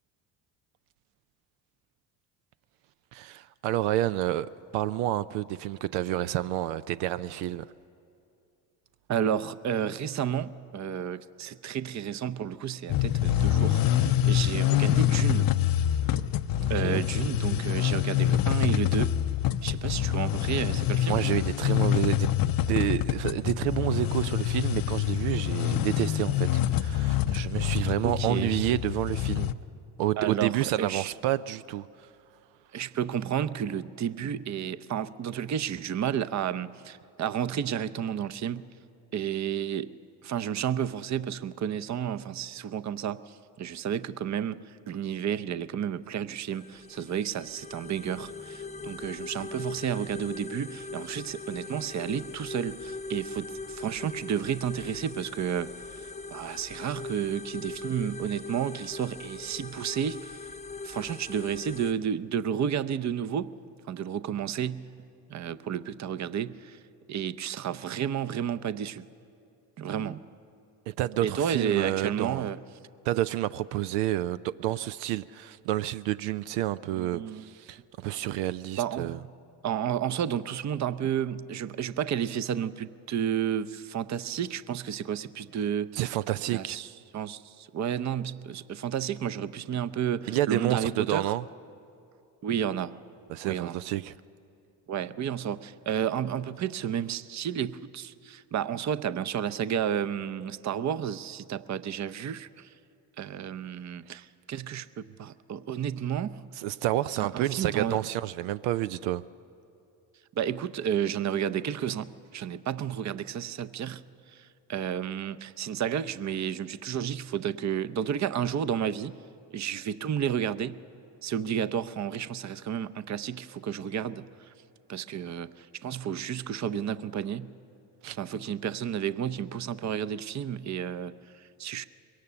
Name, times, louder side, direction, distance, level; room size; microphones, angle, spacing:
voice 1, 3.1-7.7 16.6-17.0 21.1-22.3 22.7-29.5 30.0-31.9 70.9-72.5 73.1-79.2 85.9-86.8 90.3-91.4 93.3-94.1 106.6-109.2 128.0-128.2, right 14 dB, 75° right, 0.5 m, -29 dB
voice 2, 9.1-15.5 16.7-19.2 19.6-21.2 28.0-28.7 30.2-31.1 32.7-38.7 39.1-39.9 40.2-60.4 60.8-63.5 63.9-64.9 65.3-66.8 67.1-69.0 69.8-70.2 71.2-72.6 77.0-77.5 78.8-79.2 79.6-85.9 86.5-91.3 92.4-92.9 93.4-93.8 94.9-102.7 103.2-106.4 107.2-108.0 110.4-114.0 114.3-119.2 119.5-120.8 121.2-124.5 124.9-127.5 128.1-131.9, right 9 dB, 35° right, 0.7 m, -31 dB
sound 1, 12.9-29.5, left 12 dB, 45° left, 0.6 m, -26 dB
sound 2, 46.5-61.9, left 3 dB, 15° left, 0.8 m, -41 dB
22.0 x 18.0 x 6.9 m
hypercardioid pair, 65°, 50 cm